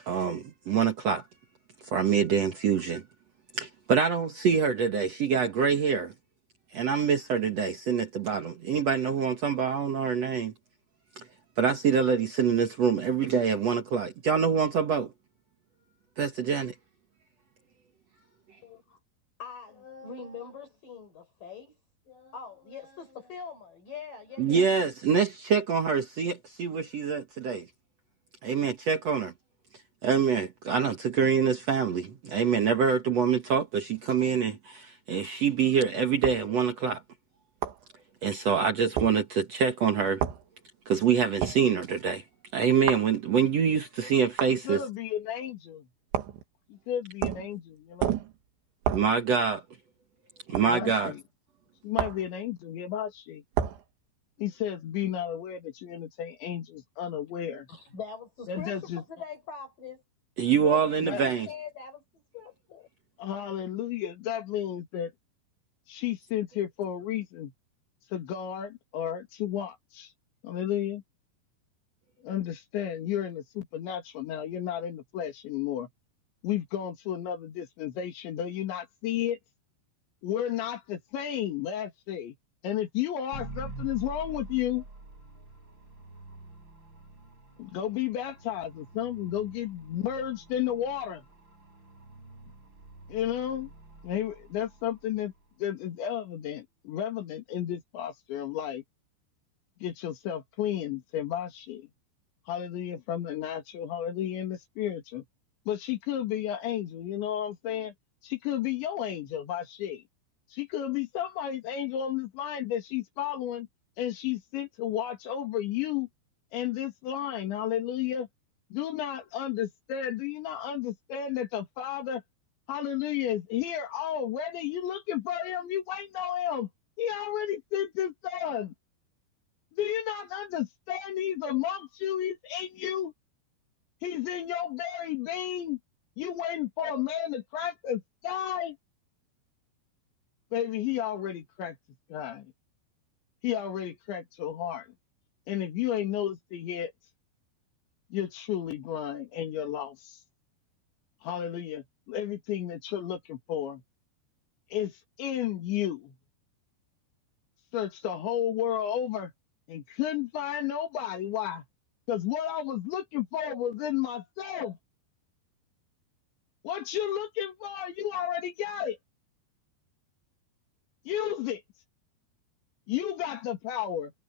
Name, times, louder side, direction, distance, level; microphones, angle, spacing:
voice 1, 0.1-1.2 1.8-3.0 3.5-6.1 6.7-10.5 11.6-15.1 16.2-16.7 24.4-27.7 28.4-29.3 30.0-37.0 38.2-40.2 40.8-42.2 42.5-44.8 48.9-49.6 50.5-51.1 60.4-61.5, right 6 dB, 65° right, 1.6 m, -25 dB
voice 2, 18.6-19.0 19.4-21.8 22.1-24.7 57.7-60.0 60.5-62.9, left 6 dB, 50° left, 7.1 m, -43 dB
sound 1, 36.2-36.5 37.6-37.8 39.0-39.1 40.2-40.4 41.4-41.6 42.9-43.1 44.4-44.6 46.1-46.4 47.2-47.5 48.0-48.3 48.9-49.1 50.6-50.7 52.0-52.3 53.6-53.8, right 10 dB, 85° right, 4.1 m, -29 dB
voice 3, 44.5-45.8 46.7-48.2 50.5-51.2 51.8-53.4 54.4-57.7 58.5-59.0 61.0-61.2 63.2-65.1 65.9-67.5 68.1-70.1 70.4-71.0 72.2-75.9 76.4-79.4 80.2-82.3 82.6-84.8 87.6-91.3 93.1-93.7 94.0-95.3 95.6-98.8 99.8-101.9 102.5-105.2 105.7-107.9 108.2-110.0 110.5-113.7 114.0-116.1 116.5-118.3 118.7-122.2 122.7-126.7 127.0-128.7 129.7-133.1 134.0-135.8 136.2-138.8 140.5-141.8 142.1-142.5 143.4-144.9 145.5-146.9 148.1-150.2 151.2-153.8 154.7-156.1 157.7-159.3 159.7-161.6 162.1-164.8 166.6-169.0 171.1-171.6 172.9-174.1, left 10 dB, 85° left, 4.8 m, -32 dB
sound 2, 83.3-95.5, right 2 dB, 25° right, 6.8 m, -47 dB
omnidirectional pair, 5.1 m